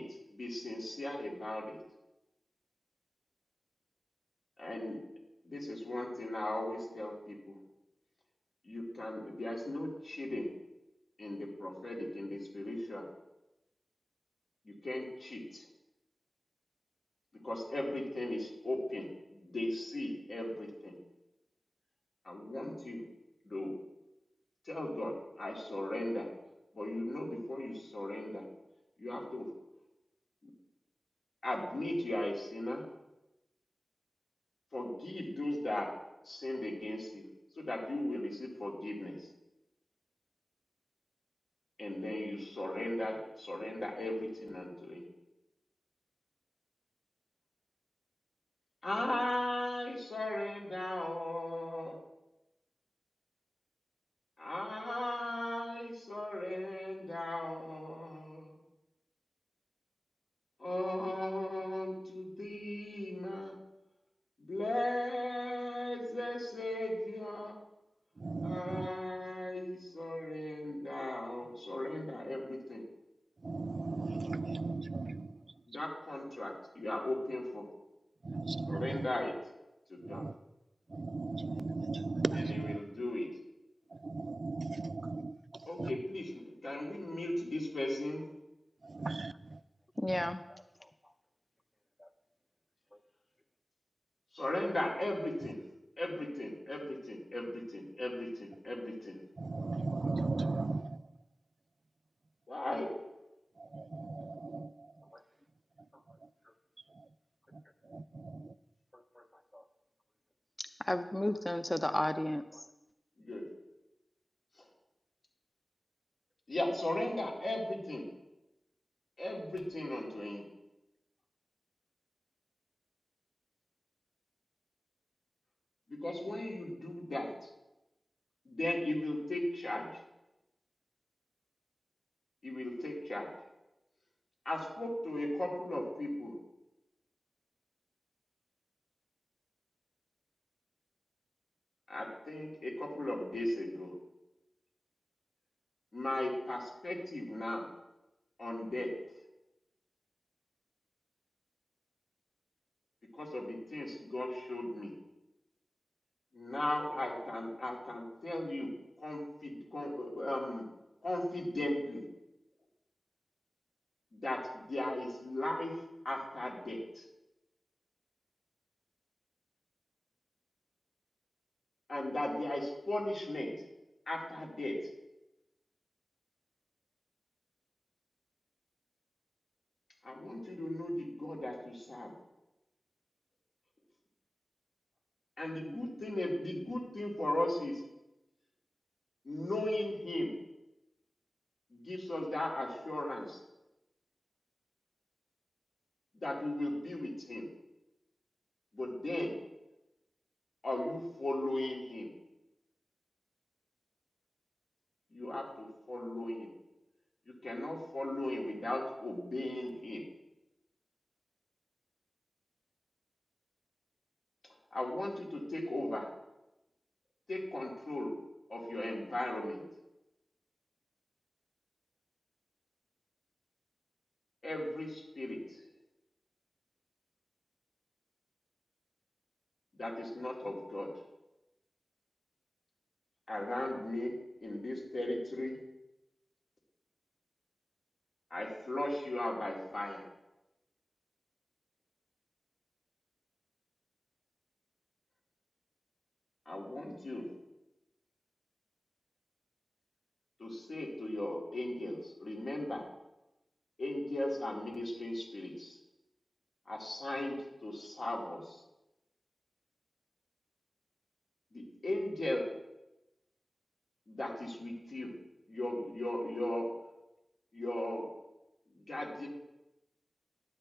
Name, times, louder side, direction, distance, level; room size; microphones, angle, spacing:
voice 1, 0.0-1.8 4.6-5.0 5.4-7.6 8.6-10.5 11.2-13.1 14.6-15.7 17.4-21.0 22.2-23.0 23.4-23.8 24.6-26.3 26.7-28.5 29.0-29.5 30.4-30.5 31.4-32.8 34.7-35.9 36.2-37.3 37.6-39.3 41.8-45.0 48.8-52.0 54.4-58.6 60.6-63.6 64.4-67.6 68.4-72.8 75.7-77.7 78.7-79.4 79.9-80.3 82.4-83.3 85.7-88.2 94.3-95.6 96.0-99.2 102.5-103.0 113.2-113.5 114.6-114.7 116.5-118.1 119.2-120.4 125.9-127.5 128.5-130.0 132.4-133.3 134.5-136.4 141.9-143.9 145.9-147.7 148.4-148.9 153.1-154.9 156.3-158.7 159.0-160.6 161.0-162.0 164.1-167.1 171.9-173.5 174.1-174.8 180.0-182.1 185.4-187.8 189.2-190.3 191.7-193.4 196.2-197.5 198.7-199.3 200.6-202.1 205.1-206.5 207.3-210.1 214.7-216.1 217.3-218.2 218.5-219.6 224.4-225.6 229.8-230.9 233.3-234.2 234.4-235.6 238.3-240.1 246.5-247.3 250.4-252.9 253.8-255.8 256.7-258.6 261.5-262.5 264.1-265.1 265.5-266.7 267.5-268.1 268.8-269.3, left 1 dB, 80° left, 2.4 m, -37 dB
voice 2, 68.2-68.9 73.4-75.4 78.2-79.1 80.0-80.3 80.9-82.8 83.9-86.0 88.8-89.6 90.1-90.3 99.4-101.0 103.6-104.9 106.9-107.1 107.5-107.6 107.9-108.5, right 3 dB, 65° right, 0.3 m, -37 dB
voice 3, 90.0-90.6 92.0-92.1 108.9-109.2 109.5-109.6 110.8-112.7, left 1 dB, 20° left, 0.5 m, -34 dB
11.5 x 8.5 x 3.4 m
wide cardioid pair, 50°, 0 cm